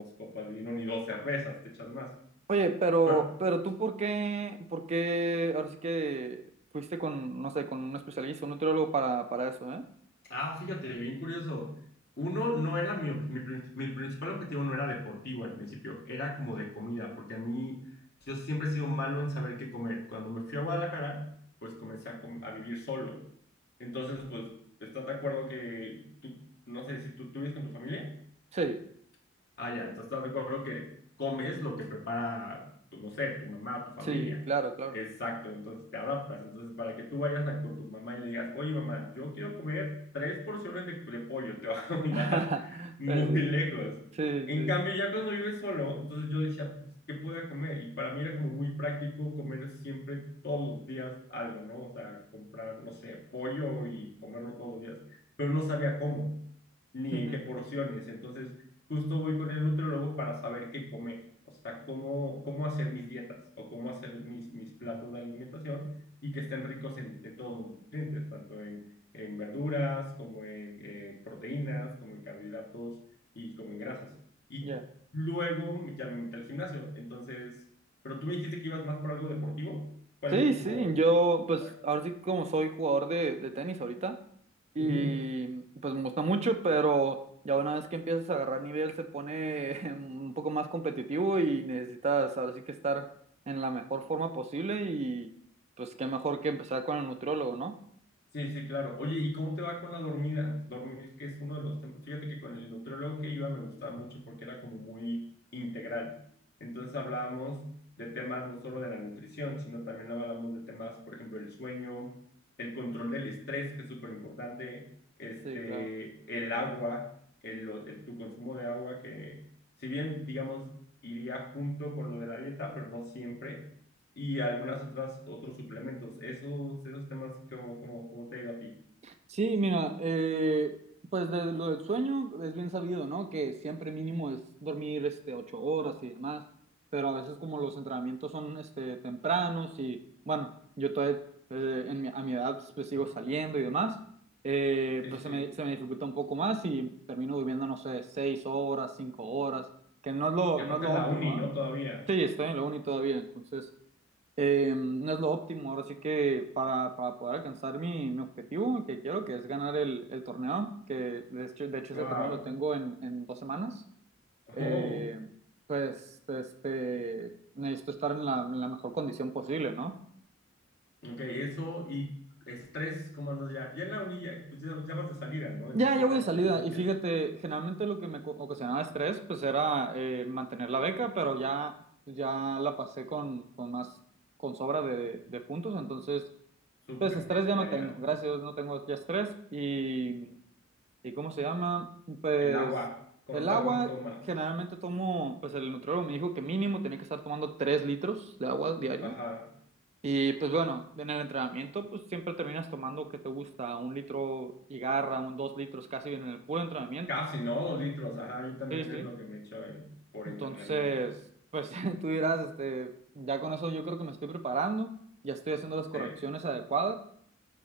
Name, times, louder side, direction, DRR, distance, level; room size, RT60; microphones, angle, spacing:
voice 1, 0.0-2.1 3.1-3.3 10.3-11.8 12.2-17.8 18.2-21.2 21.6-23.2 23.8-24.5 24.8-26.4 26.7-28.1 29.6-30.9 31.2-32.7 32.9-34.4 34.9-42.5 43.0-44.0 44.5-55.0 55.4-56.4 56.9-58.5 58.9-65.9 66.2-68.9 69.1-73.0 73.3-74.1 74.5-74.7 75.1-77.6 78.0-79.9 80.2-80.9 81.6-81.7 84.8-85.2 98.3-105.2 105.5-106.2 106.6-107.7 108.0-112.2 112.6-114.9 115.2-117.1 117.4-119.4 119.8-120.7 121.0-123.6 124.2-128.8 145.0-145.5 150.5-152.1 161.9-162.5 164.5-165.1 171.0-172.1 172.4-176.8 186.9-187.9 192.4-192.9 193.3-194.2 199.0-199.5 207.1-211.1 215.9-216.3, left 1 dB, 55° left, -1 dB, 1.2 m, -36 dB
voice 2, 2.5-6.4 6.7-9.8 28.5-28.8 34.0-35.0 42.1-43.4 44.2-44.7 57.1-57.4 74.6-74.8 80.3-84.2 84.8-93.1 93.5-95.3 95.8-97.7 115.4-115.9 129.0-130.7 131.1-136.4 136.9-140.0 140.3-140.5 140.8-141.2 141.5-144.0 144.4-149.7 150.0-151.5 152.1-153.2 153.5-153.7 154.4-163.8 164.5-165.2 165.7-166.0 166.3-167.3 167.6-169.9 175.7-181.7 182.1-183.9 184.4-186.2 187.0-190.4 191.0-192.7 193.3-193.9 194.3-199.1 200.0-207.1 208.7-209.1 210.3-211.2 211.5-212.9 213.2-214.9 215.2-217.0, right 3 dB, 35° right, 9 dB, 0.5 m, -31 dB
5.6 x 3.9 x 4.9 m, 0.62 s
head